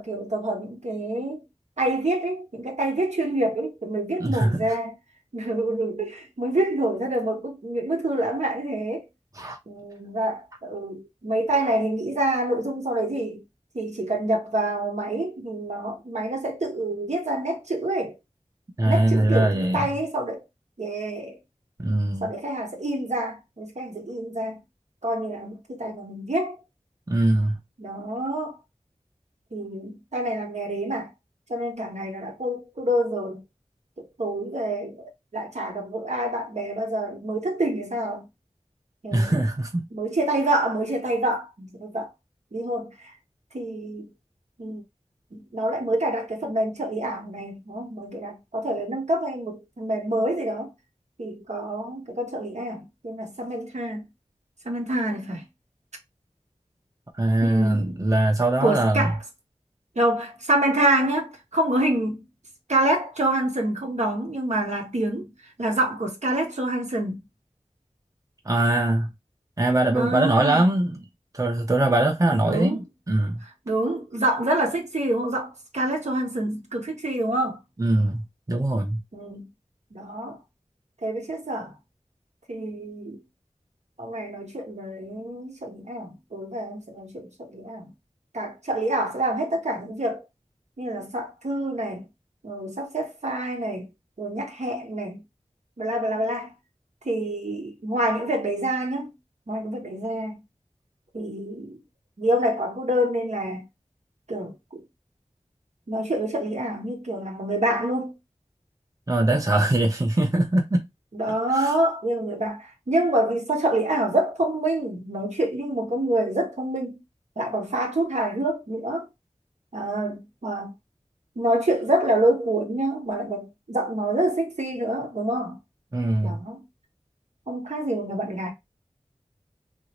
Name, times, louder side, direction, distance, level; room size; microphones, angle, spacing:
voice 1, 0.0-1.4 1.8-4.9 5.3-9.0 9.7-13.4 13.7-18.2 18.8-20.4 20.8-21.4 22.2-24.6 25.0-26.6 27.8-28.6 29.5-31.1 31.5-33.4 34.2-38.3 39.0-39.4 39.9-42.1 42.5-43.1 43.5-44.1 44.6-44.8 45.3-50.7 51.2-54.1 54.6-55.4 57.4-58.0 58.6-59.2 60.0-62.3 62.7-65.3 65.6-67.2 69.9-70.7 72.5-72.8 73.7-77.6 79.1-79.4 79.9-80.4 81.0-81.7 82.5-83.2 84.0-87.9 88.3-90.2 90.8-92.1 92.4-93.9 94.2-95.2 95.8-96.5 97.0-99.1 99.5-100.4 101.1-101.8 102.2-103.6 104.3-104.8 105.9-108.1 111.1-117.0 117.4-119.1 119.7-120.7 121.4-125.6 126.2-126.6 127.5-128.5, right 1 dB, 70° right, 1.1 m, -27 dB
voice 2, 4.2-4.8 9.4-9.6 18.8-19.9 21.8-22.3 27.1-27.6 39.1-39.9 57.2-59.1 68.4-69.1 69.6-71.0 71.3-73.4 77.8-79.0 109.1-110.9 111.5-111.7 125.9-126.4, right 1 dB, 25° right, 0.7 m, -22 dB
3.0 x 2.6 x 3.0 m
wide cardioid pair, 50°, 12 cm